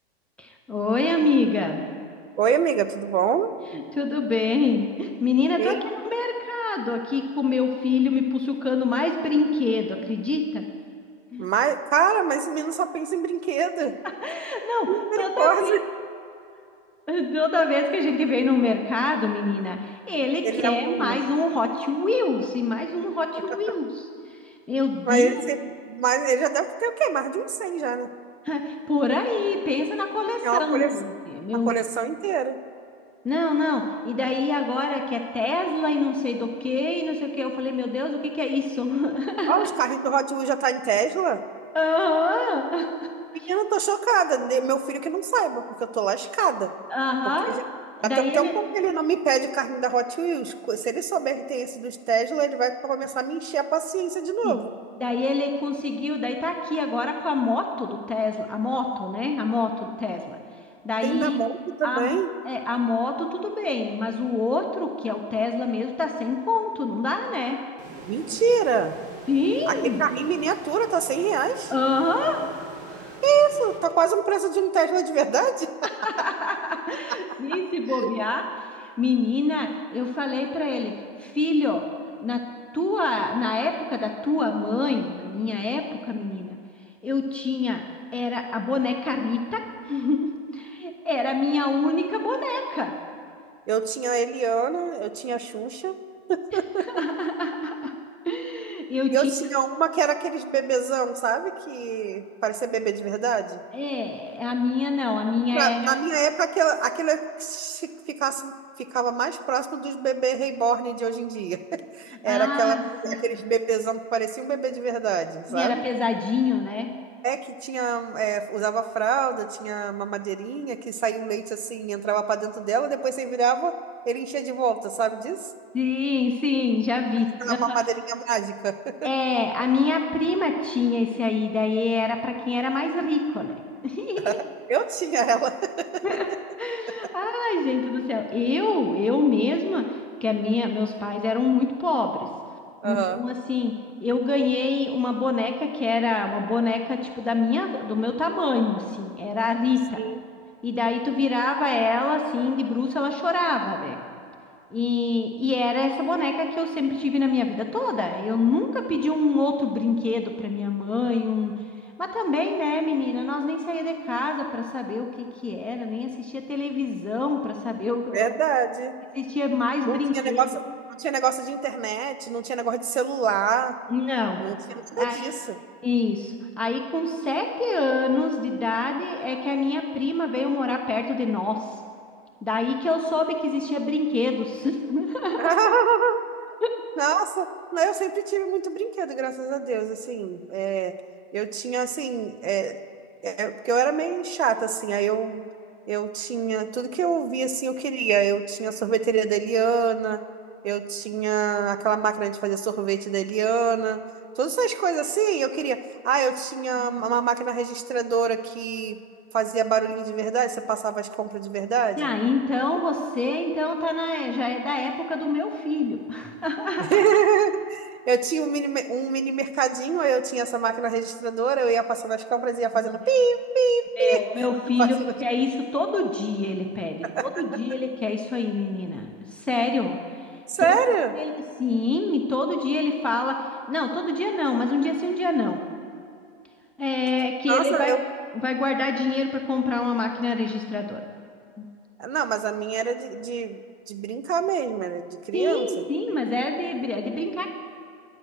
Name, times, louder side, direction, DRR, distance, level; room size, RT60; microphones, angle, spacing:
voice 1, 0.4-1.9 3.7-10.6 11.3-11.4 14.2-14.9 15.2-15.8 17.1-24.1 24.7-25.3 28.5-31.7 33.2-39.7 41.7-43.5 46.9-47.6 48.0-48.5 54.4-54.6 55.0-60.4 60.8-61.4 61.8-62.1 62.4-67.6 69.3-70.0 71.7-72.4 72.9-73.2 76.0-78.5 78.7-80.9 81.2-81.8 82.2-82.4 82.7-86.6 87.0-87.8 88.1-92.9 96.9-97.9 98.3-99.3 103.7-105.9 112.3-113.1 115.5-116.9 125.7-127.8 129.0-133.5 133.8-134.4 136.0-136.3 136.6-142.3 142.8-143.7 144.0-150.0 150.6-154.0 154.7-161.5 162.0-168.3 169.2-170.5 173.9-174.4 175.0-175.3 175.8-181.7 182.4-185.5 186.6-186.7 206.8-206.9 212.0-217.0 224.0-230.0 230.6-230.8 231.1-231.3 231.6-235.6 236.8-237.9 238.4-241.0 241.6-241.7 245.3-247.5, left 3 dB, 5° left, 0 dB, 0.3 m, -25 dB
voice 2, 2.4-3.5 5.6-5.8 11.4-14.0 14.9-15.8 20.4-21.2 25.1-25.6 25.9-28.1 30.4-30.9 31.5-32.6 39.5-41.4 43.5-46.7 47.2-47.6 48.0-54.7 61.0-62.3 68.1-69.0 69.7-71.7 73.2-75.9 77.9-78.1 93.7-96.0 96.3-96.9 99.1-103.6 105.5-115.8 117.2-123.7 124.1-125.5 127.4-129.1 134.2-136.0 142.8-143.2 149.9-150.2 168.1-169.0 169.9-170.5 170.9-173.8 174.4-175.6 185.4-186.2 187.0-190.9 191.3-192.8 193.2-195.4 195.9-200.2 200.6-204.0 204.4-209.0 209.3-212.1 216.8-224.2 224.8-225.1 227.0-227.4 230.5-231.1 237.5-238.0 242.0-245.7, right 7 dB, 80° right, 12 dB, 0.7 m, -25 dB
sound 1, 67.8-74.4, right 4 dB, 25° right, 1.0 m, -42 dB
9.4 x 6.1 x 7.7 m, 2.5 s
hypercardioid pair, 130°, 32 cm